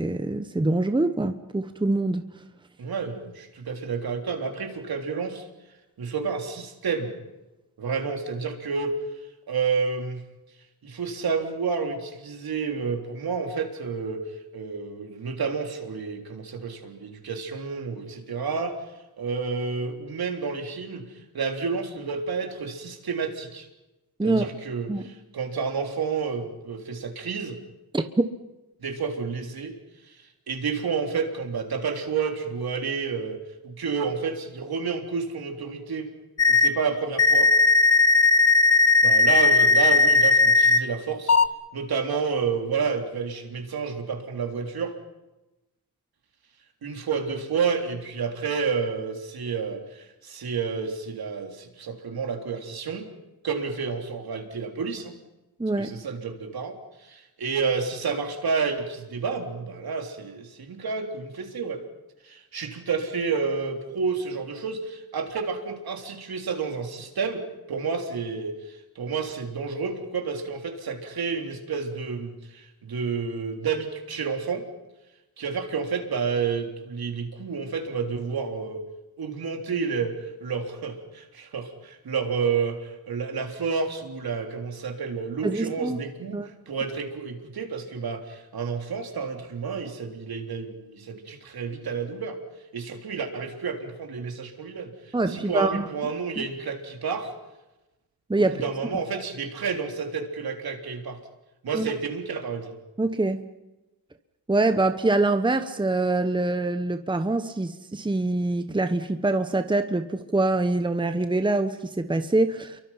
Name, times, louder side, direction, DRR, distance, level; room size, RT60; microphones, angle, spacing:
voice 1, 0.0-2.3 24.2-24.5 24.9-25.0 27.9-28.3 55.6-56.0 85.4-86.0 86.3-86.5 95.1-95.9 96.4-96.5 98.3-98.6 101.7-101.9 103.0-103.5 104.5-112.8, right 2 dB, 10° right, 8 dB, 1.1 m, -24 dB
voice 2, 2.8-5.4 6.0-7.1 7.8-9.0 9.5-10.2 10.8-14.3 14.5-18.8 19.2-21.1 21.3-23.7 24.2-27.6 28.8-29.8 30.1-30.2 30.5-33.4 33.6-36.1 36.5-37.5 39.0-41.4 41.7-45.0 46.8-53.1 53.4-55.1 55.8-56.8 57.0-61.8 62.2-74.6 75.4-78.8 79.2-92.4 92.7-94.9 95.3-97.3 98.4-101.2 101.6-102.7, right 5 dB, 65° right, 3 dB, 3.6 m, -30 dB
sound 1, 36.4-36.7 37.2-40.8 41.3-41.5, left 3 dB, 40° left, 1.1 m, -17 dB
29.0 x 23.5 x 5.8 m, 1.0 s
cardioid pair, 95°, 39 cm